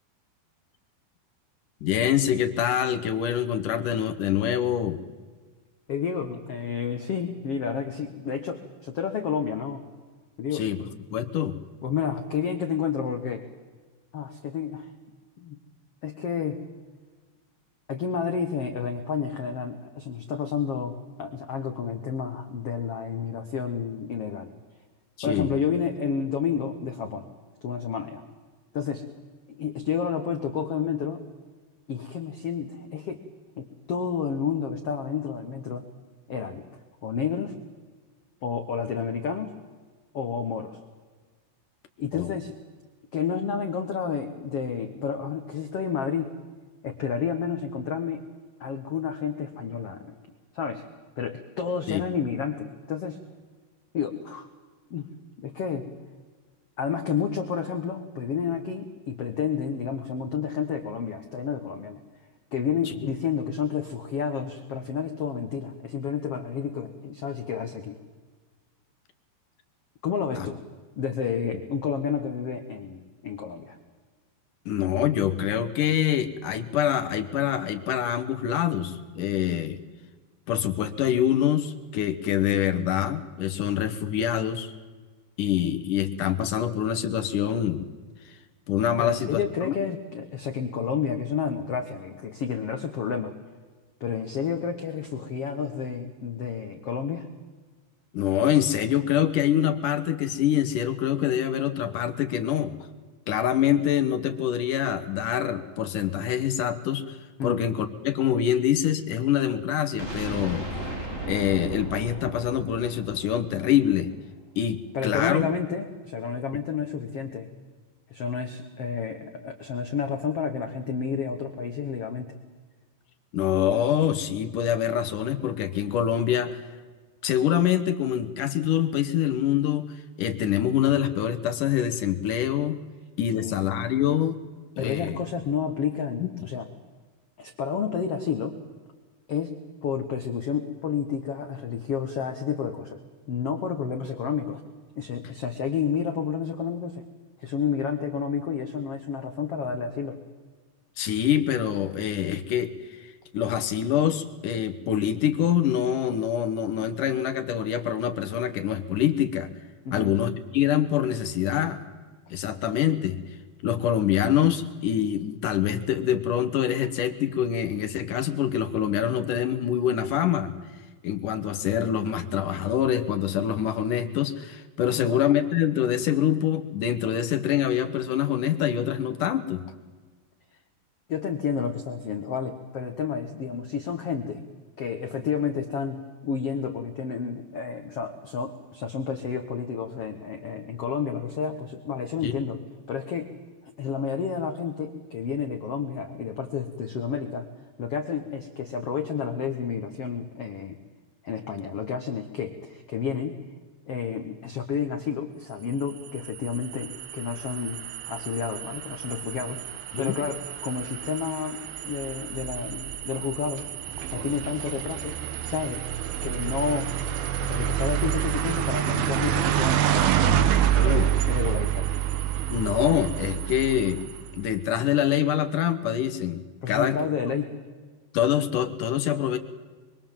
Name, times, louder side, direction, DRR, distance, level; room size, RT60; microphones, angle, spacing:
voice 1, 1.8-5.0 10.5-10.8 11.1-11.6 25.2-25.5 42.1-42.3 51.9-52.0 62.9-63.0 70.4-70.5 74.7-79.8 80.5-84.7 85.4-87.9 88.7-89.7 98.1-102.7 103.3-107.2 107.4-111.0 111.2-114.1 114.6-115.5 123.3-126.6 127.2-132.8 133.2-134.4 134.8-135.2 136.2-136.5 151.0-159.5 159.9-161.8 162.3-163.2 163.6-170.5 171.0-179.6 192.2-192.3 209.9-210.2 220.8-221.1 222.5-224.0 224.3-226.4 226.7-227.0 228.1-229.4, left 10 dB, 65° left, 9 dB, 2.2 m, -25 dB
voice 2, 5.9-9.8 10.4-10.7 11.8-13.4 14.1-14.9 15.4-15.6 16.0-16.6 17.9-24.5 25.2-27.3 27.6-28.2 28.7-29.0 29.5-31.2 31.9-33.2 33.6-35.9 36.3-36.7 37.0-37.5 38.4-39.5 40.1-40.8 42.0-42.6 43.1-46.3 46.8-48.2 48.6-50.1 50.5-50.8 51.2-53.2 53.9-54.5 54.9-55.9 56.8-62.0 62.5-68.0 70.0-70.6 71.0-73.8 89.0-93.3 94.0-97.3 107.4-107.6 114.9-117.5 118.1-122.3 133.3-133.5 134.8-136.7 137.4-138.5 139.3-139.5 139.8-143.0 143.3-144.6 145.0-147.0 147.4-150.2 159.8-160.2 175.0-175.2 181.1-184.5 184.8-192.6 192.9-193.3 193.8-197.5 197.8-200.8 201.2-203.4 203.9-207.8 208.1-209.6 210.0-213.7 214.1-215.2 215.4-215.8 216.2-216.9 217.4-220.4 220.8-221.9 226.6-227.5, left 7 dB, 90° left, 6 dB, 1.3 m, -30 dB
sound 1, 110.0-113.9, right 1 dB, 20° right, 2.3 m, -35 dB
sound 2, 205.9-224.4, right 11 dB, 70° right, 2.7 m, -28 dB
25.0 x 23.0 x 7.4 m, 1.4 s
omnidirectional pair, 4.8 m